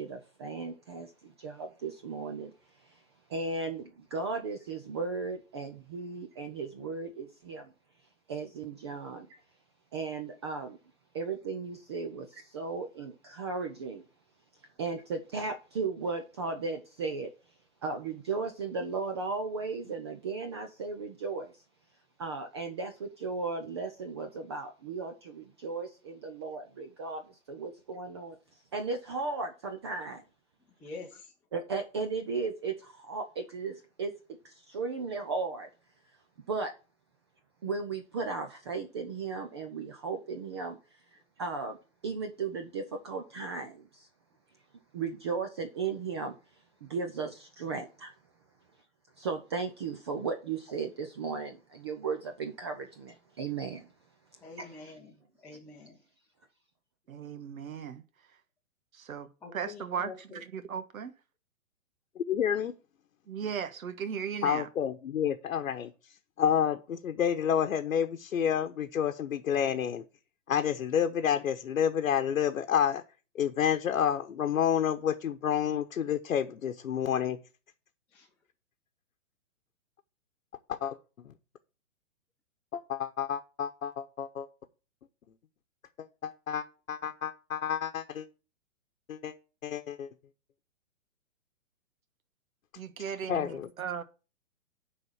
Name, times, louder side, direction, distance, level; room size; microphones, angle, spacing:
voice 1, 0.0-2.5 2.8-3.0 3.3-7.7 8.3-9.3 9.9-10.8 11.1-14.0 14.8-17.3 17.8-21.6 22.2-28.4 28.7-30.2 31.5-34.1 34.4-35.7 36.5-36.7 37.6-40.8 41.4-41.8 42.0-44.1 44.9-46.4 46.8-48.1 49.2-53.9 54.5-54.9, right 4 dB, 20° right, 0.5 m, -36 dB
voice 2, 30.8-31.3 54.4-55.2 55.4-56.0 59.4-60.4 78.1-78.3, left 4 dB, 5° left, 0.8 m, -46 dB
voice 3, 57.1-58.0 58.9-61.1 63.3-64.7 92.7-94.0, right 7 dB, 85° right, 1.4 m, -37 dB
voice 4, 62.2-62.7 64.4-65.9 66.4-70.0 70.5-73.0 73.3-77.4 80.7-81.0 81.2-81.3 82.7-84.5 86.0-88.3 89.1-89.3 89.6-90.1 93.3-93.7, left 8 dB, 80° left, 1.1 m, -29 dB
10.0 x 4.0 x 7.3 m
hypercardioid pair, 155°, 41 cm